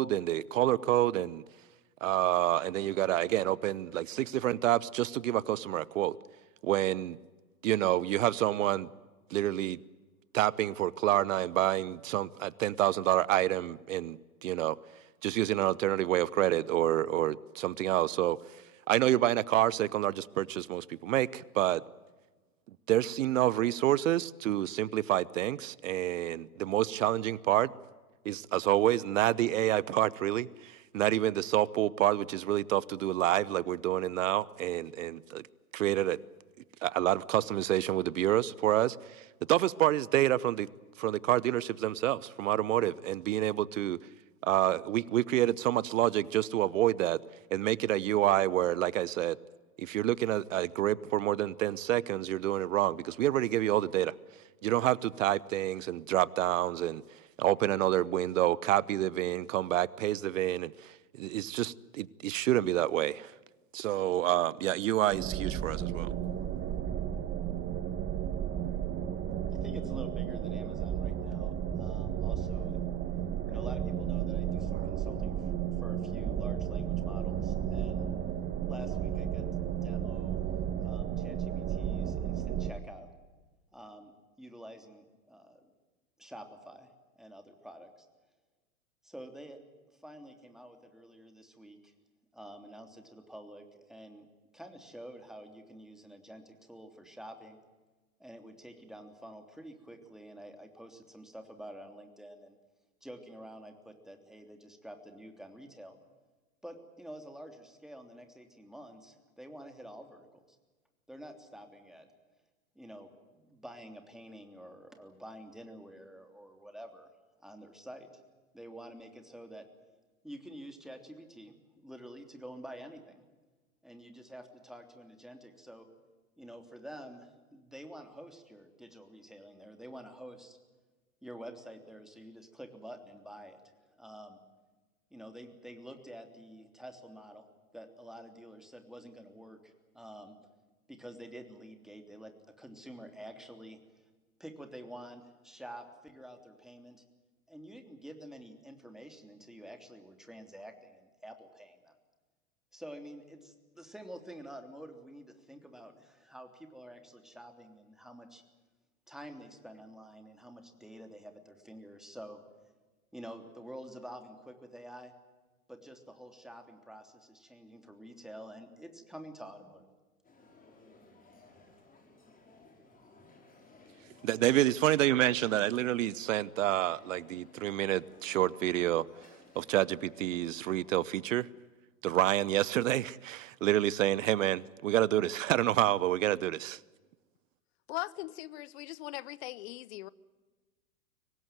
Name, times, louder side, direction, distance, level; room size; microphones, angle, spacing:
voice 1, 0.0-1.4 2.0-6.2 6.6-7.2 7.6-8.9 9.3-9.8 10.3-14.8 15.2-18.4 18.9-21.8 22.9-27.7 28.2-35.4 35.7-36.2 36.8-40.7 41.0-44.0 44.4-47.2 47.5-49.4 49.8-54.1 54.6-57.0 57.4-63.3 63.7-66.1 174.2-179.0 179.6-181.5 182.0-186.8, right 13 dB, 60° right, 0.9 m, -28 dB
sound 1, 65.1-82.7, right 9 dB, 25° right, 1.8 m, -33 dB
voice 2, 69.5-72.8 73.5-78.1 78.7-80.4 80.8-83.1 83.7-84.1 84.4-85.7 86.2-86.9 87.1-88.1 89.0-89.6 89.9-91.9 92.3-94.2 94.5-97.6 98.2-102.6 103.0-106.0 106.6-110.6 111.1-112.1 112.7-117.1 117.4-118.1 118.5-119.6 120.2-123.2 123.8-125.9 126.4-130.6 131.2-133.6 134.0-134.4 135.1-137.4 137.7-140.4 140.9-143.8 144.4-147.0 147.5-151.9 152.7-158.4 159.1-162.4 163.1-165.1 165.7-169.9, equal, ahead, 3.3 m, -49 dB
sound 2, 170.2-181.1, left 3 dB, 20° left, 5.2 m, -58 dB
voice 3, 187.9-190.1, left 17 dB, 45° left, 0.9 m, -39 dB
24.5 x 19.0 x 9.2 m
figure-of-eight pair, 100°, 43 cm